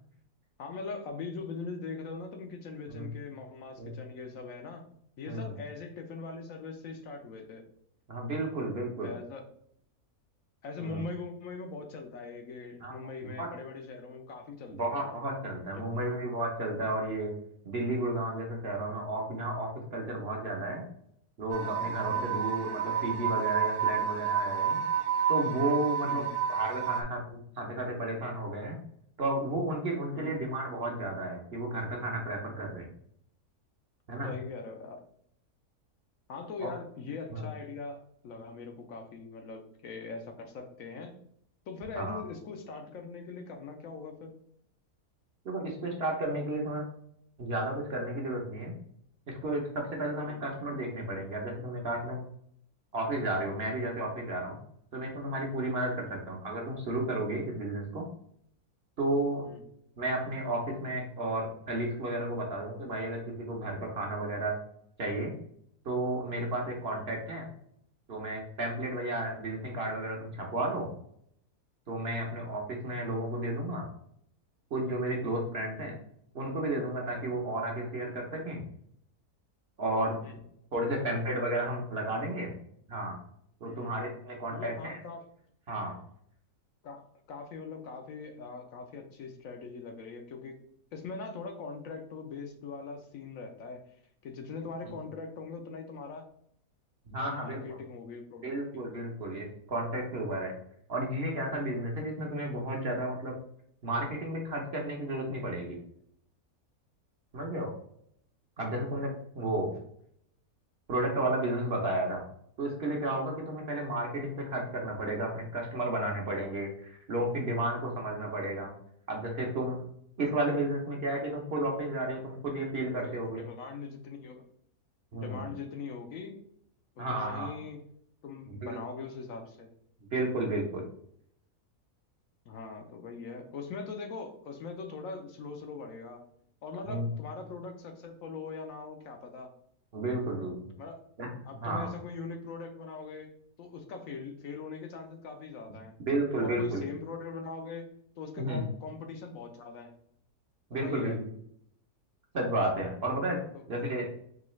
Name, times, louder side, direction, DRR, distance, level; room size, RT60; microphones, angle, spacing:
voice 1, 0.6-4.9 5.2-7.7 9.0-9.4 10.6-15.2 15.7-16.1 22.1-22.4 26.0-26.3 30.1-30.4 34.2-35.0 36.3-41.2 41.7-44.3 50.2-50.4 56.0-56.2 59.4-59.6 66.8-67.1 69.2-69.3 72.1-72.3 75.8-75.9 80.2-80.4 80.8-81.1 83.6-83.9 84.5-85.3 86.8-90.6 90.9-93.8 94.2-96.3 97.2-98.8 123.0-124.4 125.1-126.3 127.0-127.8 128.2-129.7 132.5-136.2 136.6-139.5 140.8-141.0 141.4-143.3 143.6-145.9 146.4-147.8 148.2-149.9 150.7-151.2 153.5-153.6, left 4 dB, 70° left, 4 dB, 1.0 m, -41 dB
voice 2, 8.1-9.1 10.8-11.0 12.8-13.5 14.8-17.3 17.6-20.8 21.4-24.8 25.3-28.8 29.2-32.9 34.1-34.3 36.6-36.7 37.3-37.5 41.9-42.2 45.4-46.8 47.4-48.7 49.4-52.2 52.9-54.6 54.9-58.0 59.0-59.4 60.0-64.6 65.0-65.3 65.8-67.4 68.1-70.9 71.9-73.9 74.7-75.9 76.3-78.6 79.8-80.2 80.7-82.5 82.9-83.2 83.6-85.0 85.7-86.0 97.1-97.6 98.4-100.5 100.9-103.3 103.8-105.8 107.3-107.7 108.6-109.1 109.3-109.7 110.9-112.2 112.6-118.7 119.1-119.8 120.2-123.4 125.1-125.4 127.0-127.5 128.5-128.8 130.1-130.9 136.9-137.1 139.9-140.7 141.2-141.3 141.5-141.9 146.1-146.8 148.4-148.6 150.7-151.1 152.3-153.4 153.7-154.1, right 1 dB, 50° right, 0 dB, 0.9 m, -32 dB
sound 1, 21.5-27.0, right 7 dB, 80° right, 1.2 m, -30 dB
3.8 x 3.1 x 3.1 m, 0.67 s
omnidirectional pair, 1.6 m